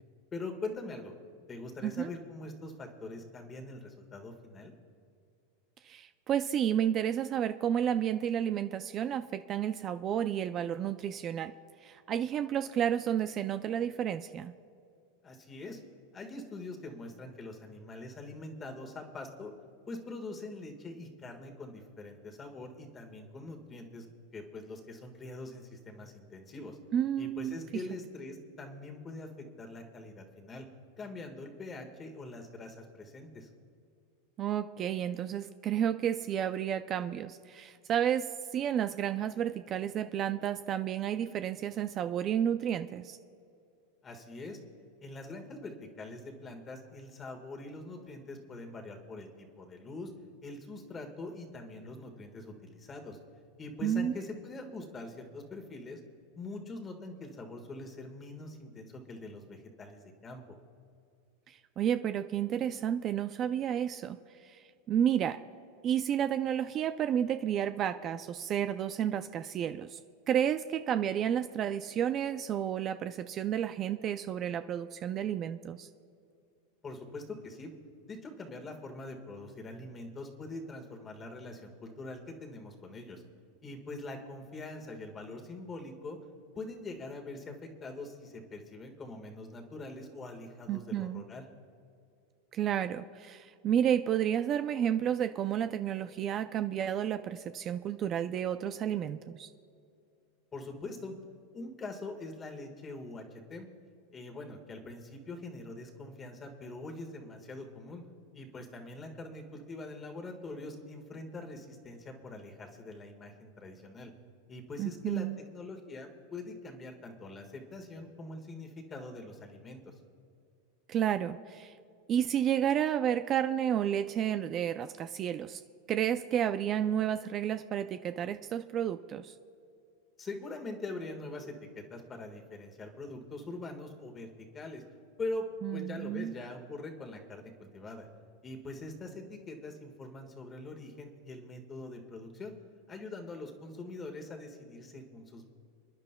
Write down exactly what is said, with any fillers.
Pero cuéntame algo, ¿te gustaría Ujú. saber cómo estos factores cambian el resultado final? Pues sí, me interesa saber cómo el ambiente y la alimentación afectan el sabor y el valor nutricional. ¿Hay ejemplos claros donde se note la diferencia? Así es, hay estudios que muestran que los animales alimentados a pasto pues producen leche y carne con diferente sabor y también con nutrientes que pues los que son criados en sistemas intensivos. Y pues Mm, es que el fíjate. estrés también puede afectar la calidad final, cambiando el pH o las grasas presentes. Ok, entonces creo que sí habría cambios. ¿Sabes si en las granjas verticales de plantas también hay diferencias en sabor y en nutrientes? Así es, en las granjas verticales de plantas el sabor y los nutrientes pueden variar por el tipo de luz, el sustrato y también los nutrientes utilizados. Y pues aunque se puede ajustar ciertos perfiles, muchos notan que el sabor suele ser menos intenso que el de los vegetales de campo. Oye, pero qué interesante, no sabía eso. Mira, ¿y si la tecnología permite criar vacas o cerdos en rascacielos? ¿Crees que cambiarían las tradiciones o la percepción de la gente sobre la producción de alimentos? Por supuesto que sí. De hecho, cambiar la forma de producir alimentos puede transformar la relación cultural que tenemos con ellos. Y pues la confianza y el valor simbólico pueden llegar a verse afectados si se perciben como menos naturales o alejados de lo Ujú, rural. claro. Mire, ¿y podrías darme ejemplos de cómo la tecnología ha cambiado la percepción cultural de otros alimentos? Por supuesto, un caso es la leche U H T. Eh, bueno, que al principio generó desconfianza, pero hoy es demasiado común. Y pues también la carne cultivada en laboratorios enfrenta resistencia por alejarse de la imagen tradicional. Y pues es que la Ujú. tecnología puede cambiar tanto la aceptación como el significado de los alimentos. Claro. Y si llegara a haber carne o leche en- de rascacielos, ¿crees que habrían nuevas reglas para etiquetar estos productos? Seguramente habría nuevas etiquetas para diferenciar productos urbanos o verticales, pero pues ya lo ves, Mm, ya ocurre con la carne cultivada. Y pues estas etiquetas informan sobre el origen y el método de producción, ayudando a los consumidores a decidir según sus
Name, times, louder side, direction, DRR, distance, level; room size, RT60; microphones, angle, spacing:
voice 1, 0.3-1.1 1.5-4.7 15.2-15.8 16.1-19.5 19.9-24.1 24.3-26.8 27.2-30.7 31.0-33.5 44.0-44.6 45.0-50.1 50.4-53.2 53.6-56.0 56.3-60.6 76.8-77.7 78.1-83.2 83.6-86.2 86.5-91.4 100.5-101.1 101.5-103.7 104.1-108.0 108.3-114.1 114.5-119.9 130.2-134.8 135.2-138.1 138.4-142.5 142.9-145.5, left 2 dB, 20° left, 3 dB, 1.5 m, -43 dB
voice 2, 5.8-11.5 11.8-14.5 26.9-27.6 34.4-43.2 53.8-54.1 61.5-65.4 65.8-70.0 70.3-75.9 90.7-91.2 92.5-99.5 114.8-115.4 120.9-121.7 122.1-125.6 125.9-129.3 135.6-136.3, right 9 dB, 35° right, 10 dB, 0.3 m, -31 dB
28.5 x 10.5 x 2.2 m, 2.4 s
supercardioid pair, 135°, 0 cm